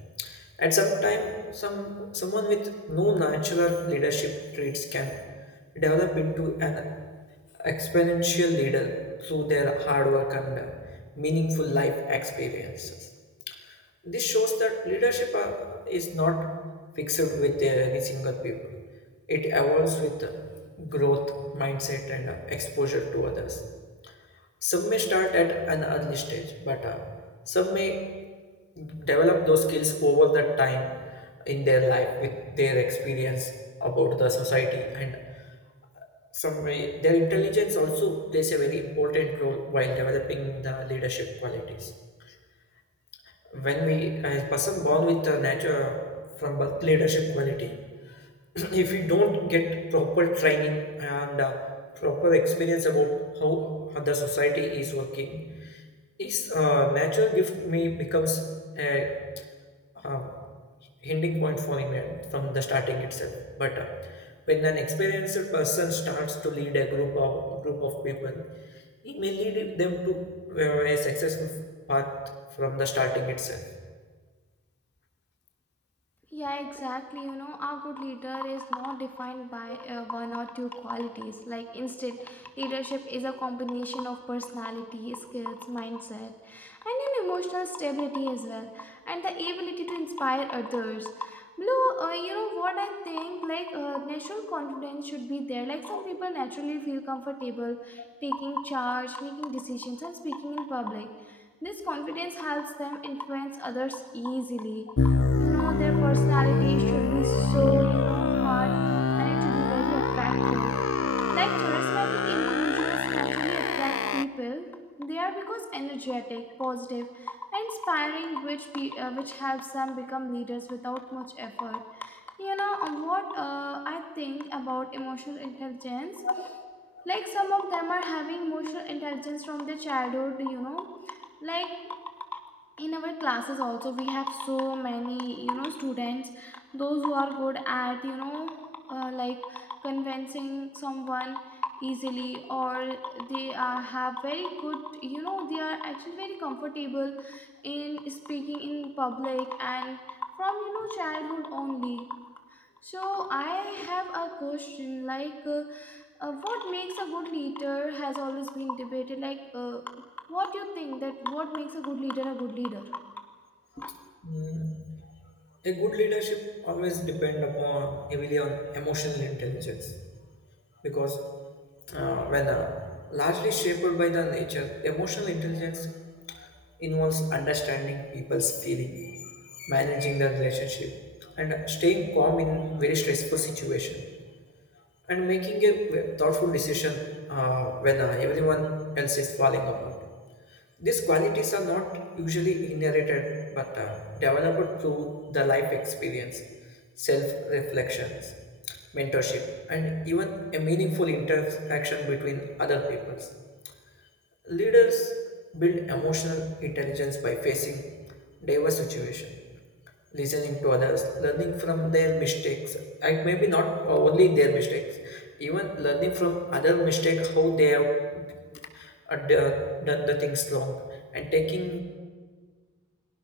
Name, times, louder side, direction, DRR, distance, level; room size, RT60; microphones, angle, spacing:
voice 1, 0.2-5.2 5.7-6.8 7.6-8.9 9.2-10.7 11.2-13.1 13.5-13.6 14.0-16.5 17.0-18.6 19.3-20.3 20.8-23.6 24.6-27.0 27.5-28.0 28.8-33.5 33.8-35.2 36.3-41.9 43.5-46.0 46.4-47.8 48.5-51.6 52.0-55.4 56.2-58.5 58.8-59.1 60.0-60.3 61.0-63.9 64.5-68.4 69.0-70.2 70.5-71.5 71.9-72.2 72.6-73.6 79.7-79.8 95.9-96.0 126.2-126.3 164.2-164.7 165.6-169.9 170.8-171.2 171.9-172.8 173.1-175.9 176.3-176.5 176.8-179.2 179.6-180.9 181.2-184.1 185.1-187.0 187.3-188.7 189.0-190.0 190.8-196.4 197.0-198.3 198.7-203.3 204.4-205.1 205.5-207.9 208.4-209.4 210.1-218.3 218.8-220.8 221.1-221.8, left 1 dB, 50° left, 4 dB, 3.2 m, -26 dB
voice 2, 76.3-104.8 105.4-108.7 109.2-114.7 115.0-126.1 127.1-132.0 132.3-132.4 132.8-138.5 138.9-152.1 152.8-159.8 160.3-162.8 163.8-163.9, left 1 dB, 10° left, 5 dB, 2.1 m, -33 dB
sound 1, 105.0-114.2, left 4 dB, 75° left, 0.7 m, -25 dB
29.5 x 24.0 x 6.7 m, 1.5 s
head